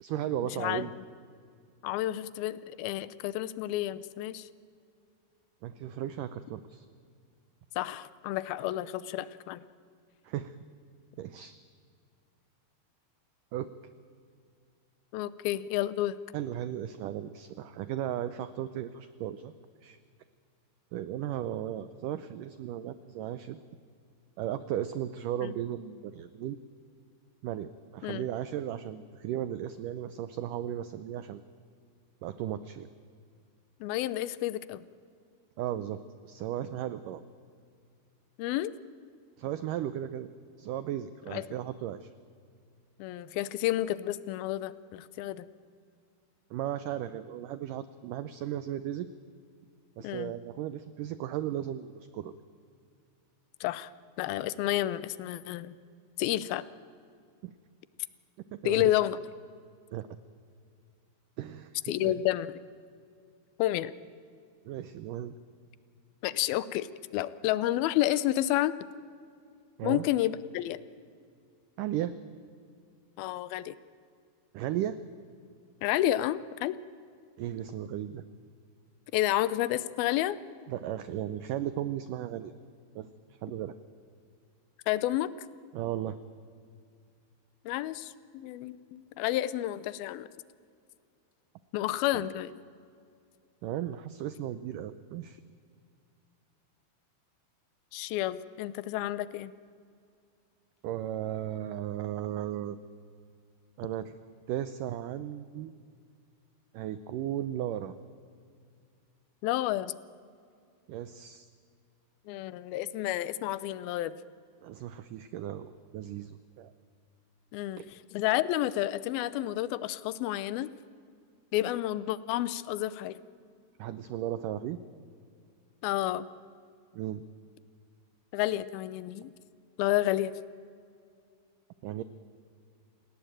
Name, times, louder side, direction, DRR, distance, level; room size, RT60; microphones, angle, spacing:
voice 1, 0.0-0.9 5.6-6.9 10.2-10.6 11.2-11.6 13.5-13.7 16.3-19.5 19.8-20.0 20.9-23.6 24.4-26.6 27.4-31.4 32.2-32.9 35.6-37.2 39.4-40.3 40.6-42.1 46.5-49.1 50.0-52.4 57.4-57.5 58.5-58.8 59.9-60.1 61.4-62.2 64.7-65.3 69.8-70.1 71.8-72.1 74.5-75.0 77.4-78.2 80.7-82.5 83.0-83.1 83.4-83.8 85.7-86.2 92.1-92.2 93.6-95.4 100.8-102.8 103.8-104.1 104.5-105.8 106.7-108.0 110.9-111.5 114.6-116.7 117.8-117.9 123.8-124.8 126.9-127.2 131.8-132.0, right 11 dB, 85° right, 13 dB, 1.8 m, -35 dB
voice 2, 1.8-4.5 7.8-9.6 15.1-16.2 25.4-25.5 28.0-28.2 33.8-34.8 38.4-38.7 41.3-41.4 43.0-45.5 50.0-50.3 53.6-53.9 54.2-55.8 56.2-56.6 58.7-59.2 61.9-62.5 63.6-63.9 66.2-68.7 69.8-70.8 73.2-73.8 75.8-76.8 79.1-80.4 84.9-85.3 87.7-90.3 91.7-92.5 97.9-99.5 109.4-110.0 112.3-114.1 117.5-117.8 118.1-120.7 121.5-123.2 125.8-126.3 128.3-129.3 129.8-130.3, left 14 dB, 75° left, 17 dB, 2.5 m, -30 dB
29.0 x 17.5 x 9.0 m, 2.3 s
omnidirectional pair, 4.7 m